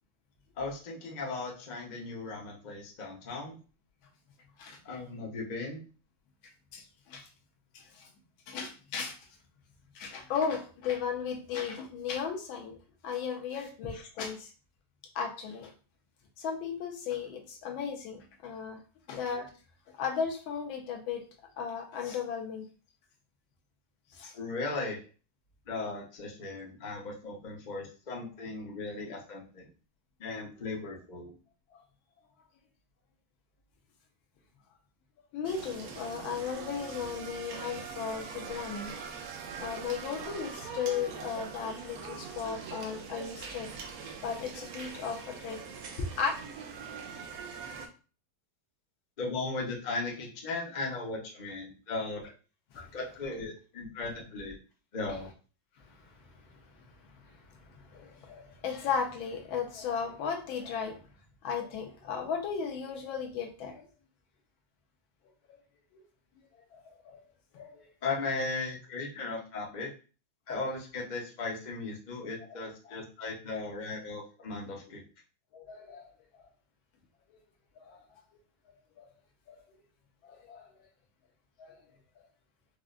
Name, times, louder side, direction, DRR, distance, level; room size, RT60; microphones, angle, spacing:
voice 1, 0.6-3.6 4.8-5.8 24.3-25.0 25.7-29.7 30.2-31.3 49.2-52.2 52.7-54.6 54.9-55.3 68.0-69.9 70.5-75.0, left 3 dB, 60° left, -1 dB, 0.4 m, -37 dB
voice 2, 6.7-7.2 7.7-8.1 8.5-9.2 9.9-12.8 13.0-14.5 15.1-15.7 16.4-18.8 19.1-19.5 20.0-21.3 21.6-22.6 24.1-24.3 31.7-31.8 35.3-38.9 39.6-43.7 44.2-45.6 46.0-46.3 52.7-52.9 57.7-61.0 61.4-63.8 65.5-65.6 66.7-67.2 67.5-67.9 72.4-73.3 75.5-76.1 77.8-78.0 79.0-79.1 79.5-79.6 80.2-80.7 81.6-81.8, left 6 dB, 85° left, 3 dB, 1.5 m, -36 dB
sound 1, 35.4-47.9, right 6 dB, 75° right, 0.8 m, -42 dB
4.7 x 2.1 x 2.5 m, 0.36 s
omnidirectional pair, 2.2 m